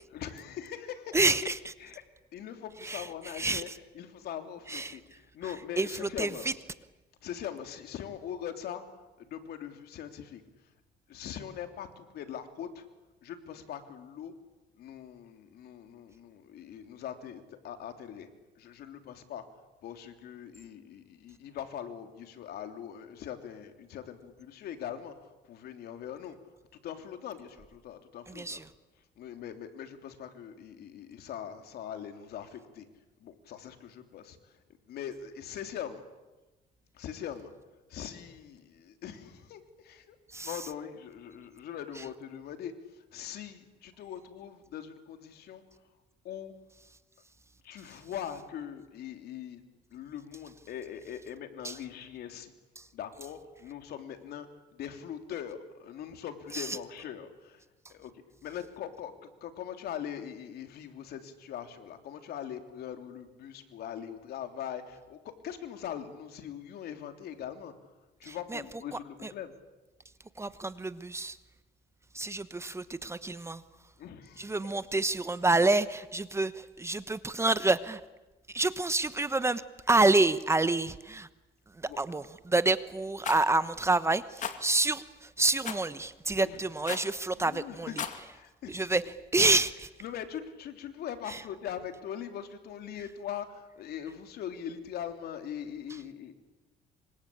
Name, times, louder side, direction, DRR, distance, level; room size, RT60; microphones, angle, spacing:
voice 1, 0.1-1.2 1.4-1.5 1.8-2.0 2.3-3.7 3.9-6.5 7.2-8.8 9.2-10.4 11.1-12.9 13.2-14.3 14.8-18.3 18.5-19.4 19.8-26.3 26.8-28.6 29.2-32.9 33.2-34.6 34.9-36.0 36.9-37.5 37.9-45.6 46.2-46.5 47.6-49.6 49.9-52.5 52.9-57.6 57.9-58.1 58.4-67.7 68.2-69.5 74.0-74.6 81.8-82.0 86.4-86.6 87.4-87.9 88.3-88.9 90.0-96.3, left 9 dB, 70° left, 7 dB, 3.3 m, -41 dB
voice 2, 1.1-1.7 2.8-3.1 3.3-3.8 4.7-5.0 5.8-6.5 28.3-28.7 40.3-40.5 51.6-51.8 52.8-52.9 56.5-56.8 68.2-68.6 68.9-69.3 70.4-71.4 72.1-73.6 74.4-78.0 78.5-79.6 79.9-81.3 81.8-87.9 88.7-89.0 89.3-89.9 91.3-91.4, right 2 dB, 15° right, 14 dB, 1.0 m, -28 dB
Rattle, 83.2-83.4 84.4-84.6 85.6-85.9 86.8-87.1 87.8-88.2, left 7 dB, 50° left, 2.6 m, -35 dB
27.0 x 24.5 x 8.7 m, 1.1 s
cardioid pair, 110°, 17 cm